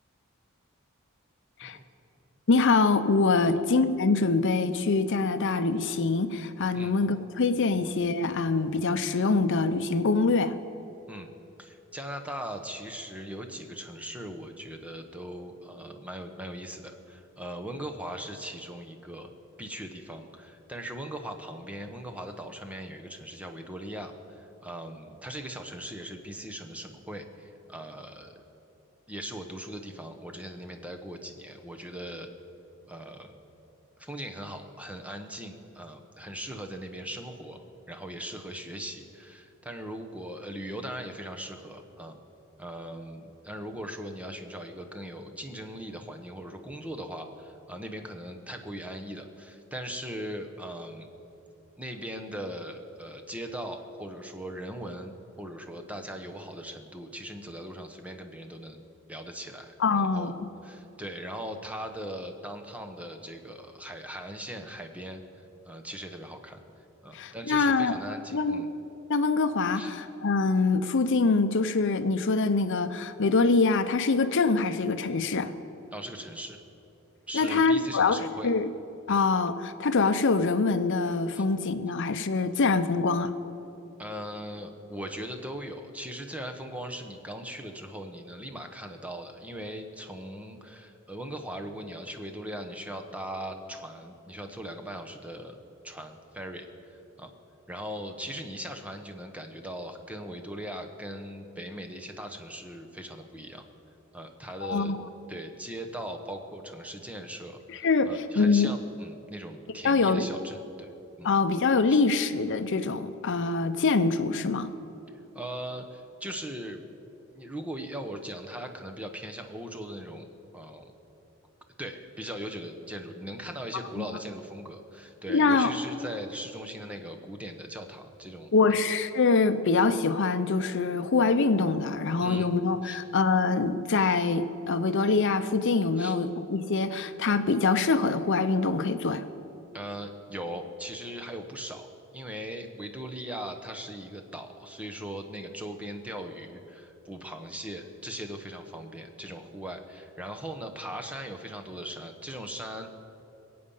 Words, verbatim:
你好，我今年准备去加拿大旅行啊，能不能给我推荐一些嗯比较实用的旅行攻略？嗯，加拿大其实有几个城市，我觉得都呃蛮有蛮有意思的。呃，温哥华是其中一个必去的地方，但是温哥华旁边，温哥华的岛上面有一个城市叫维多利亚，嗯，它是一个小城市，也是 B C 省的省会，呃，也是我读书的地方，我之前在那边待过几年，我觉得呃风景很好，很安静，呃，很适合在那边生活，然后也适合学习。但是如果呃旅游当然也非常适合啊，嗯，但是如果说你要寻找一个更有竞争力的环境，或者说工作的话，啊，那边可能太过于安逸了。但是嗯，那边的呃街道或者说人文或者说大家友好的程度，其实你走在路上随便跟别人都能聊得起来。然后哦，对，然后它的 downtown 的这个海海岸线海边，呃，其实也特别好看，嗯，但就是非常的那安静，嗯。温那温哥华，嗯，附近就是你说的那个维多利亚，它是一个镇还是一个城市啊？然后是个城市，是 那它 B C 省的主要省会。是哦，它主要是有人文的风景呢，还是自然风光啊？呃，我觉得都有。其实自然风光是你刚去了之后，你能立马看得到的。因为从呃温哥华，如果你要去维多利亚，你需要搭船，你需要坐两个半小时的船 ferry 啊。然后其实你一下船，你就能感觉到跟维多利亚、跟北美的一些大城市非常的不一样。呃，它的哦，对街道包括城市建设，呃，是很像嗯嗯那种比较有甜蜜的小镇。对，嗯。哦比较有历史的这种呃建筑是吗？呃，就是你如果要我讲，它可能比较偏向欧洲的那种，呃，对，比较悠久的建筑，你能看到一些古老的建筑风格，对，尤其是那在市中心的那个古典的教堂这种，我嗯是比较喜欢就是户外运动的，然后有嗯。没有呃在呃维多利亚附近有没有一些它比较适合的户外运动可以做呀？呃，有，其实还有不少，因为维多利亚它是一个岛，所以说那个周边钓鱼、捕螃蟹这些都非常方便，这种户外。然后呢，爬山有非常多的山，这种山。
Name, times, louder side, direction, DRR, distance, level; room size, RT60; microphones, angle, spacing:
voice 1, 2.5-10.5 59.8-60.5 67.1-67.9 68.3-68.7 69.1-75.5 77.3-78.7 79.1-83.3 104.6-105.0 107.7-108.1 108.3-108.7 109.8-110.3 111.2-114.7 124.0-124.1 125.3-125.7 128.5-139.2, left 4 dB, 60° left, 11 dB, 0.7 m, -24 dB
voice 2, 11.6-19.3 19.6-28.4 29.1-32.3 32.9-33.4 34.0-42.2 42.6-51.1 51.8-60.3 60.6-65.2 65.6-66.6 67.0-68.7 69.7-69.9 75.9-76.6 77.3-78.5 79.1-79.2 81.4-81.5 84.0-95.6 95.8-97.3 97.7-103.6 104.1-104.9 105.3-110.9 111.2-111.3 111.9-112.0 115.3-116.8 117.3-120.3 120.5-120.9 121.8-128.8 132.2-132.5 132.8-133.0 136.0-136.2 139.7-141.9 142.1-152.9, equal, 5° right, 5 dB, 0.9 m, -39 dB
22.0 x 8.6 x 5.6 m, 2.9 s
head